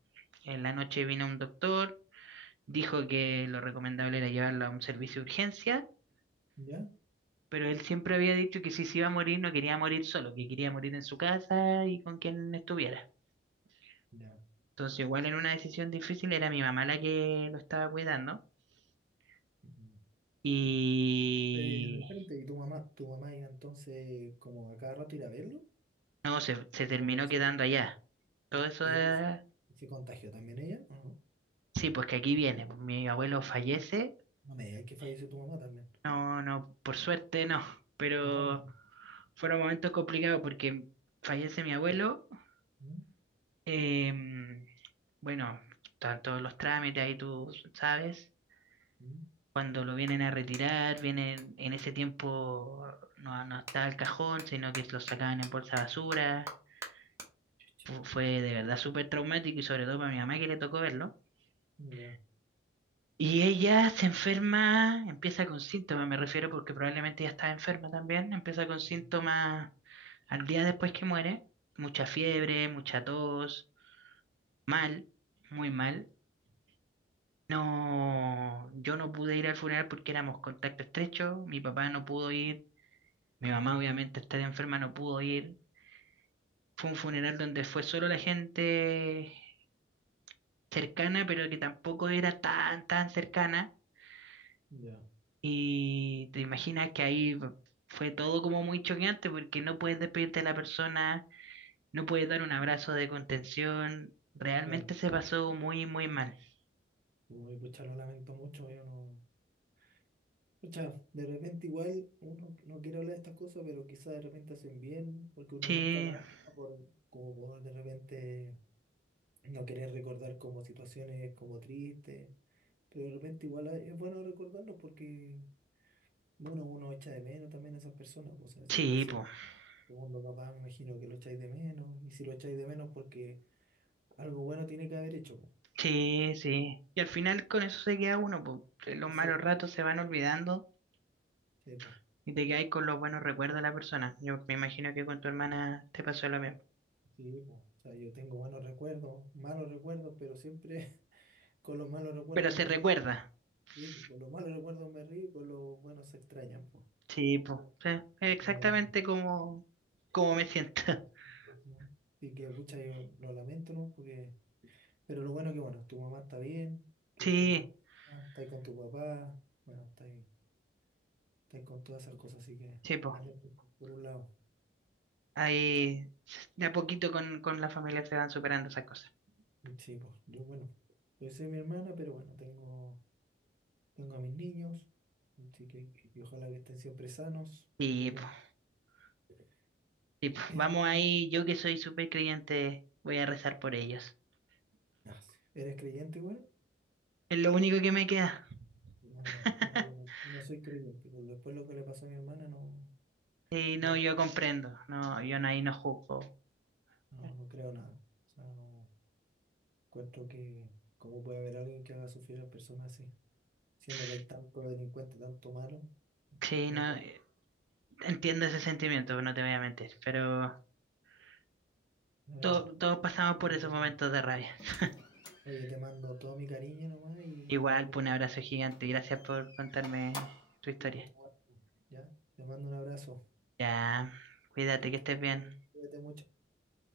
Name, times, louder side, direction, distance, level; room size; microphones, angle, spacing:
voice 1, 0.4-5.8 7.5-13.0 13.9-14.0 14.8-18.4 20.4-22.0 26.2-28.0 28.5-29.4 31.7-34.1 36.0-38.6 39.0-40.8 41.2-42.4 43.7-44.6 45.2-45.6 46.0-48.2 49.6-56.5 57.9-61.1 62.0-62.1 63.2-71.4 71.8-73.6 74.7-75.0 75.5-76.1 77.5-82.6 83.4-85.5 86.8-89.5 90.7-93.7 94.0-94.5 95.4-97.5 97.9-104.1 104.4-106.3 115.6-116.2 128.7-129.8 135.8-140.6 141.8-142.0 142.3-146.5 152.4-153.2 153.7-154.1 157.1-159.6 160.1-161.6 167.2-167.6 172.8-173.2 175.4-179.1 187.8-188.4 190.2-192.8 193.0-194.1 197.3-198.4 199.2-199.8 200.1-200.4 203.5-206.3 207.2-207.3 213.9-214.2 216.4-217.2 218.0-220.6 221.3-221.4 222.4-224.9 227.5-230.3 230.6-231.1 233.6-235.4, right 5 dB, 75° right, 0.4 m, -33 dB
voice 2, 6.6-6.9 14.1-14.4 19.6-20.0 20.6-20.7 21.5-25.6 27.0-27.2 28.5-29.1 29.8-31.1 34.4-35.9 38.2-38.7 42.8-43.0 49.0-49.2 57.6-57.9 61.8-62.2 68.8-69.1 94.7-95.0 104.7-104.9 107.3-109.2 109.8-110.0 110.6-116.2 116.5-118.6 119.4-122.3 122.9-125.4 126.4-129.2 129.9-133.4 134.2-135.5 139.1-139.3 141.7-141.9 147.2-152.8 153.8-156.8 158.4-158.9 161.5-161.9 162.2-164.3 164.6-166.8 167.2-167.6 168.1-169.4 169.7-170.3 171.5-172.8 173.1-173.3 173.8-174.3 179.6-180.7 181.2-183.0 184.0-184.8 185.4-188.2 190.5-191.0 195.0-196.4 199.0-202.9 203.8-204.1 207.1-208.0 208.4-208.9 209.9-210.7 211.0-213.1 213.8-215.9 216.6-216.9 222.3-222.6 223.4-223.9 225.4-227.7 230.8-231.6 231.9-232.1 232.4-233.2 234.8-236.2, right 1 dB, 50° right, 0.7 m, -45 dB
Clapping, 50.0-52.8 53.1-59.7, right 2 dB, 15° right, 0.8 m, -49 dB
sound 1, 224.6-227.6 228.6-230.6, left 2 dB, 25° left, 0.9 m, -52 dB
4.2 x 2.9 x 3.7 m
head